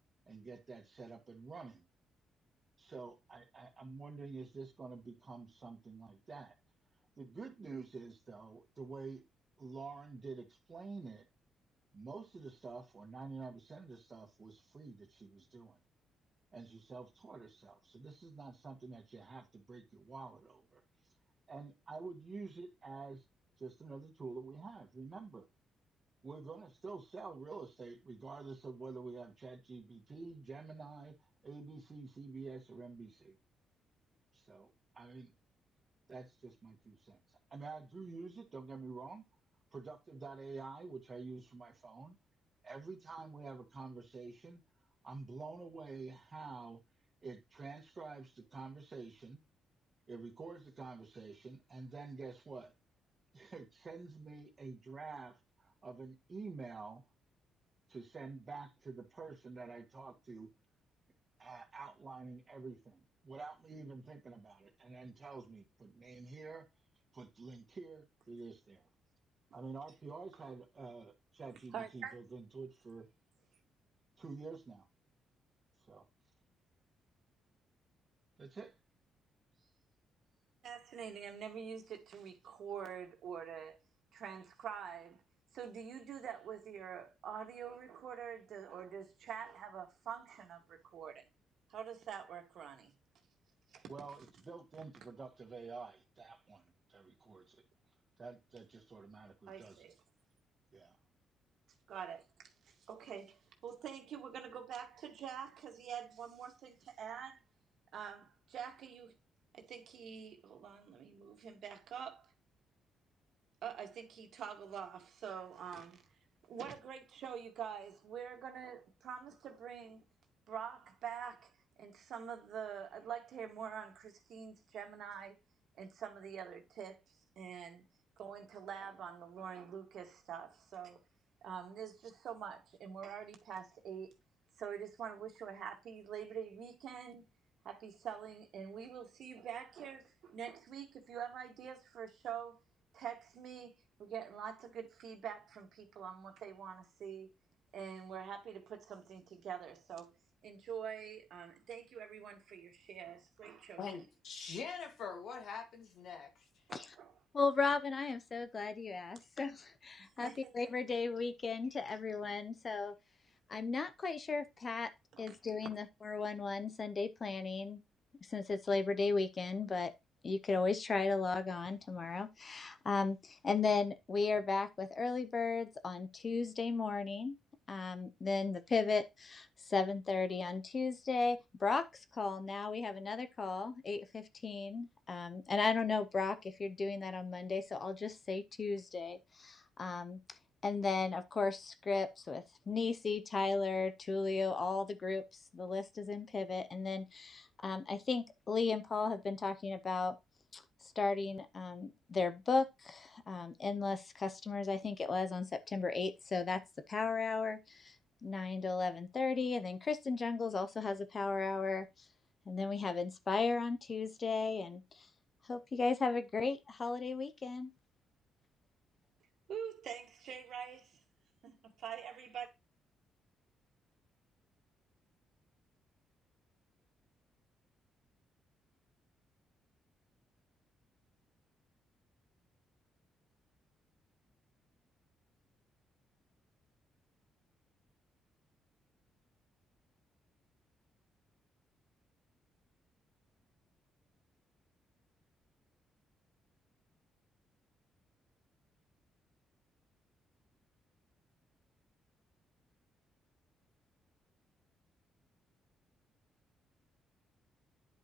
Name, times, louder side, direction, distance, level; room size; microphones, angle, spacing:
voice 1, 0.3-1.9 2.8-6.5 7.2-9.2 9.6-11.3 11.9-15.8 16.5-20.8 21.5-23.2 23.6-25.5 26.2-31.1 31.4-33.4 34.3-35.3 36.1-37.2 37.5-39.2 39.7-42.2 42.6-44.6 45.0-46.8 47.2-49.4 50.1-52.7 53.3-57.0 57.9-60.5 61.4-66.6 67.1-68.9 69.5-73.1 74.2-74.9 75.8-76.1 78.4-78.8 93.9-97.6 98.2-99.9 100.7-101.0, right 4 dB, 35° right, 1.8 m, -49 dB
voice 2, 71.7-72.1 80.6-83.8 84.1-85.2 85.5-91.2 91.7-92.9 93.7-93.9 99.5-100.0 101.9-107.4 107.9-109.1 109.5-112.3 113.6-116.0 116.5-120.0 120.5-121.5 121.8-125.4 125.8-127.0 127.4-127.8 128.2-131.0 131.4-134.2 134.6-137.2 137.6-142.6 142.9-147.3 147.7-150.1 150.4-153.8 156.7-157.1 160.0-160.5 165.1-165.4 165.6-165.7 219.5-221.0 221.4-222.5, right 8 dB, 70° right, 2.0 m, -46 dB
voice 3, 153.8-156.3, left 5 dB, 70° left, 2.1 m, -44 dB
voice 4, 157.3-162.9 163.5-164.9 165.2-167.8 168.3-169.9 170.2-177.4 177.7-190.2 190.6-195.2 195.5-200.1 200.5-206.6 206.9-208.0 208.2-211.9 212.5-215.1 215.5-217.7, left 4 dB, 40° left, 0.7 m, -35 dB
10.0 x 5.5 x 3.1 m
cardioid pair, 90°, 0 cm